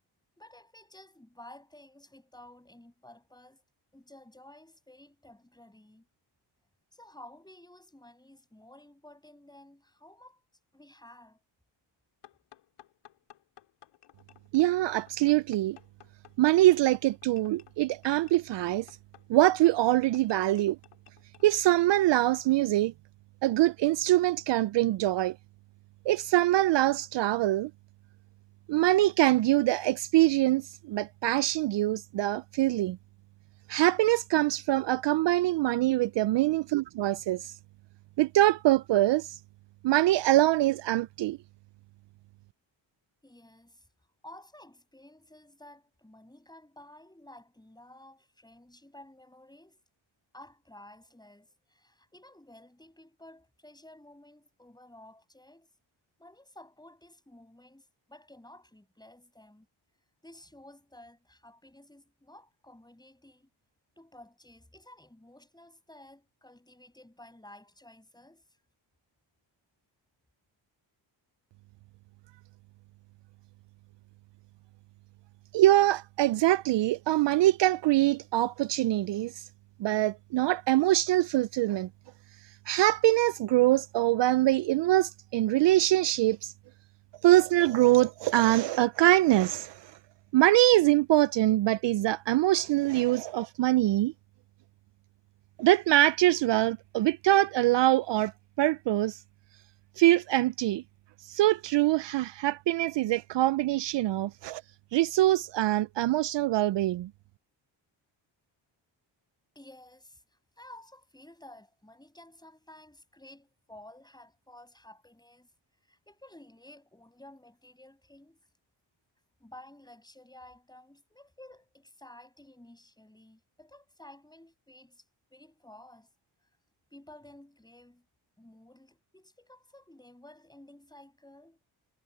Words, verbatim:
But if we just buy things without any purpose, the joy is very temporary. So, how we use money is more important than how much we have. Yeah, absolutely. Money is like a tool, it amplifies what we already value. If someone loves music, a good instrument can bring joy. If someone loves travel, money can give the experience, but passion gives the feeling. Happiness comes from a combining money with your meaningful choices. Without purpose, money alone is empty. Yes. Also, experiences that money can't buy, like love, friendship, and memories, are priceless. Even wealthy people treasure moments over objects. Money supports these moments but cannot replace them. This shows that happiness is not commodity to purchase. It's an emotional state cultivated by life choices. Yeah, exactly. Uh, money can create opportunities, but not emotional fulfillment. Happiness grows uh, when we invest in relationships, personal growth, and uh, kindness. Money is important, but is the emotional use of money that matters. Wealth without a love or purpose feels empty. So true, ha- happiness is a combination of resource and emotional well-being. Yes, I also feel that money can sometimes create fall ha- false happiness if we rely only on material things. Buying luxury items may feel exciting initially, but the excitement fades very fast. People then crave more, which becomes a never ending cycle.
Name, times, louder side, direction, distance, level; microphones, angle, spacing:
voice 1, 0.4-3.6 3.9-6.1 6.9-10.4 10.7-11.4 43.2-43.9 44.2-49.8 50.3-55.7 56.2-59.7 60.2-63.5 64.0-68.5 109.6-110.2 110.6-115.5 115.8-118.4 119.4-125.0 125.3-126.1 126.9-128.1 128.4-131.6, left 1 dB, 10° left, 7.1 m, -53 dB
sound 1, 12.2-21.5, left 12 dB, 90° left, 5.0 m, -57 dB
voice 2, 14.5-15.8 16.4-18.9 19.3-20.8 21.4-22.9 23.4-25.4 26.1-27.7 28.7-33.0 33.7-37.5 38.2-39.4 39.8-41.4 75.5-79.4 79.8-81.9 82.7-86.5 87.2-89.9 90.3-94.1 95.6-98.3 98.6-99.2 100.0-100.8 101.2-104.6 104.9-107.1, right 15 dB, 65° right, 0.5 m, -24 dB
cardioid pair, 80°, 48 cm